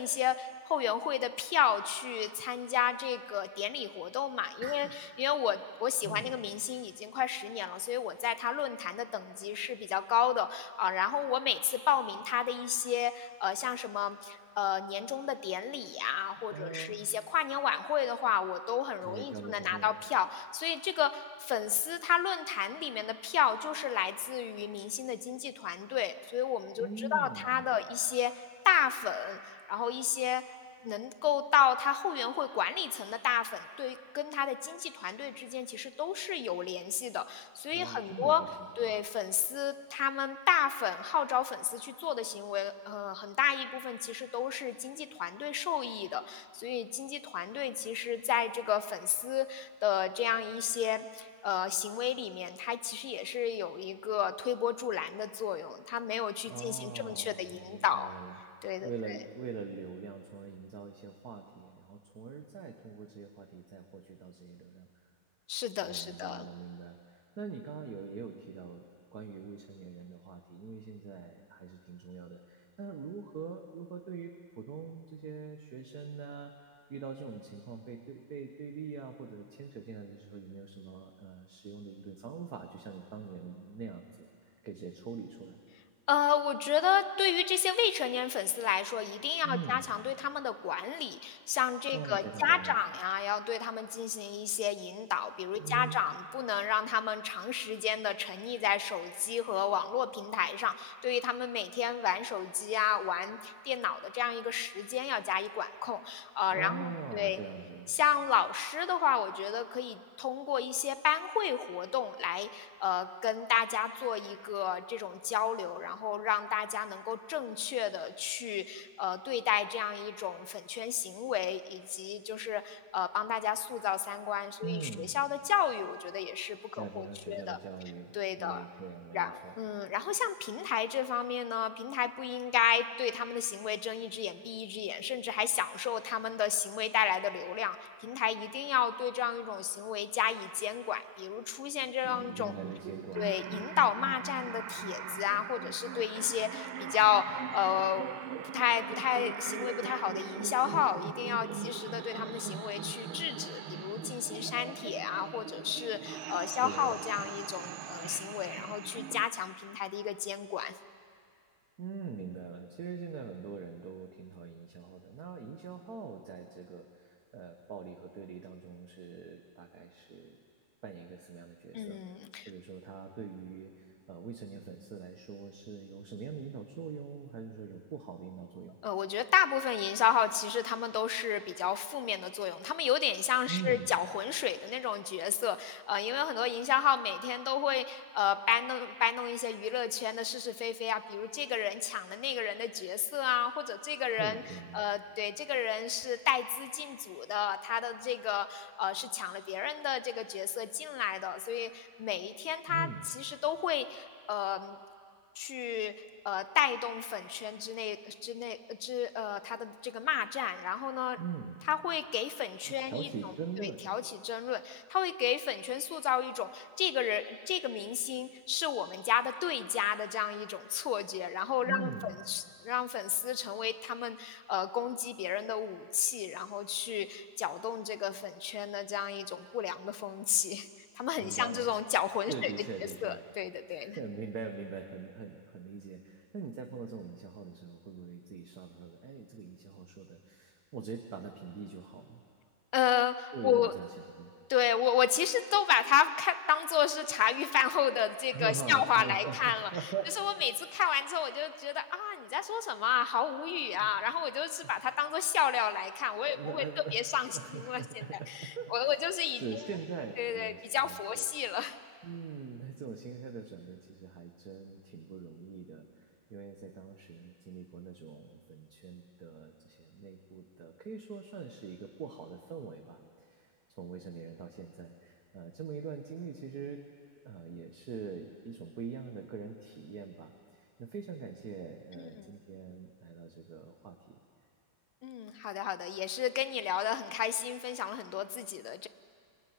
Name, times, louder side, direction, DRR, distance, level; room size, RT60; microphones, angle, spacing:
voice 1, 0.0-4.9 5.2-30.4 30.8-38.4 38.8-58.1 58.6-58.9 65.5-66.5 86.1-107.4 107.9-127.6 128.1-128.6 129.1-137.8 138.0-142.5 143.2-148.1 148.5-160.7 171.7-172.5 178.8-194.4 194.7-202.9 203.2-204.8 205.4-205.9 206.3-211.2 211.7-213.1 213.6-221.9 222.3-230.7 231.0-232.5 232.8-234.0 242.7-243.7 244.5-249.7 250.2-256.6 256.9-259.4 260.2-261.8 282.0-282.3 285.0-288.9, left 11 dB, 80° left, 14 dB, 1.7 m, -32 dB
voice 2, 4.6-4.9 6.1-6.4 16.5-17.1 19.1-19.9 26.8-27.7 37.7-38.9 56.5-58.4 58.8-64.9 65.8-68.8 69.1-76.5 76.9-84.3 84.6-85.6 89.4-89.8 91.9-92.8 95.6-96.0 106.5-107.9 124.6-125.1 126.7-129.5 142.4-143.2 156.5-157.0 161.8-170.4 170.8-178.8 183.5-183.9 194.2-194.8 202.7-203.1 211.2-211.6 212.6-213.9 221.6-222.1 231.2-231.7 232.3-233.2 233.7-242.2 243.3-243.9 244.2-244.3 248.3-250.1 250.5-250.8 253.8-253.9 256.3-261.3 262.0-276.8 277.3-284.2, right 6 dB, 50° right, 4 dB, 1.6 m, -43 dB
sound 1, 142.0-159.3, right 10 dB, 80° right, 1.7 m, -41 dB
24.5 x 21.5 x 9.5 m, 2.3 s
omnidirectional pair, 2.3 m